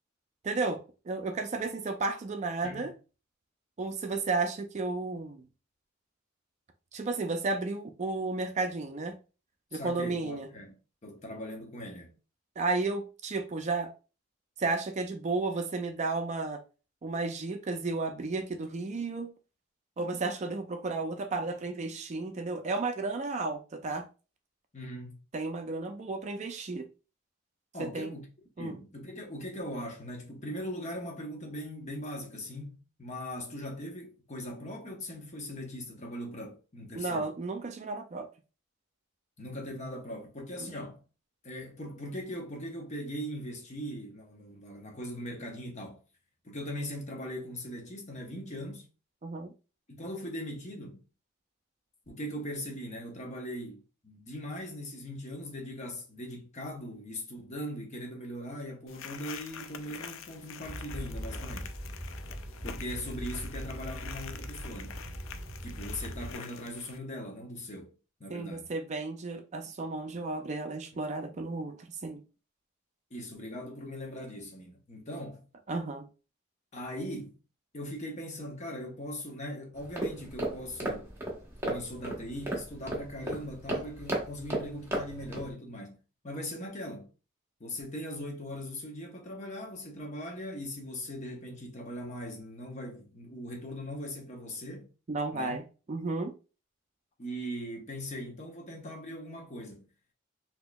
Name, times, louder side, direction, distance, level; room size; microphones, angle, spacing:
voice 1, 0.4-0.8 1.1-2.9 3.8-5.4 6.9-9.2 9.7-10.5 12.6-13.9 14.6-16.6 17.0-19.3 20.0-24.1 25.3-26.8 27.8-28.1 28.6-28.7 37.0-38.3 40.6-40.7 49.2-49.5 68.3-72.2 75.7-76.1 95.1-96.3, right 3 dB, 35° right, 0.4 m, -33 dB
voice 2, 9.7-10.8 11.0-12.1 24.7-25.2 27.7-28.3 28.6-37.3 39.4-41.0 41.4-46.0 46.4-48.9 49.9-51.0 52.1-61.7 62.6-64.9 65.6-67.9 68.2-68.7 73.1-75.4 76.7-77.3 77.7-81.1 81.6-86.0 86.2-87.1 87.6-94.9 95.3-95.6 97.2-99.9, equal, 35° left, 0.9 m, -40 dB
sound 1, 58.9-67.0, left 7 dB, 70° left, 0.4 m, -46 dB
sound 2, 60.6-66.3, equal, 15° left, 1.5 m, -40 dB
woman walking fast on pavement hiheels, 79.8-85.5, right 1 dB, 10° right, 0.9 m, -35 dB
4.3 x 2.8 x 2.2 m
head